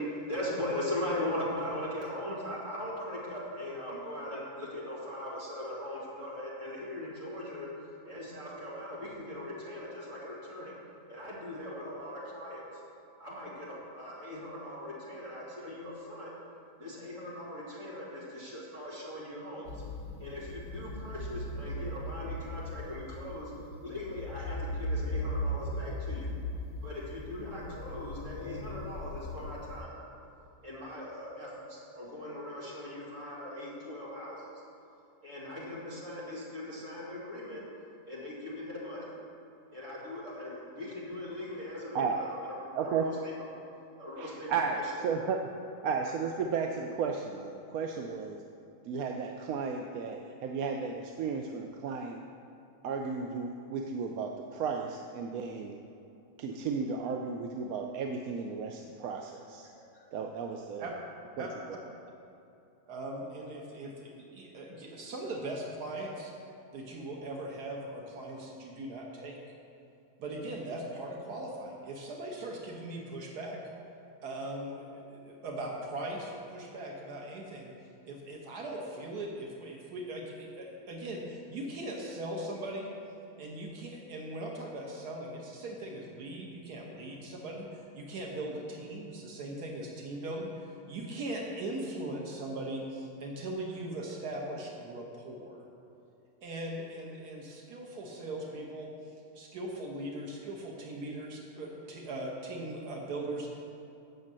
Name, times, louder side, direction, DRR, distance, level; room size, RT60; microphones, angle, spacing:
voice 1, 0.3-7.7 8.0-10.7 11.1-12.6 13.2-16.3 16.8-19.6 20.2-23.5 23.8-26.3 26.8-29.9 30.6-34.4 35.2-37.6 38.1-39.0 39.7-42.4 44.0-44.5, left 1 dB, 50° right, -7 dB, 2.8 m, -39 dB
sound 1, 19.7-29.8, left 1 dB, 65° left, 1.2 m, -38 dB
voice 2, 42.7-43.1 44.2-45.5 45.8-48.4 48.8-52.2 52.8-55.8 56.4-59.7 60.1-61.0 61.4-61.5, right 5 dB, 75° right, 3 dB, 1.0 m, -34 dB
voice 3, 62.9-66.3 66.7-69.4 70.2-73.6 74.2-77.7 78.1-82.9 83.4-95.6 96.4-103.5, right 1 dB, 90° right, -1 dB, 1.6 m, -39 dB
8.2 x 6.3 x 7.4 m, 2.7 s
omnidirectional pair, 1.6 m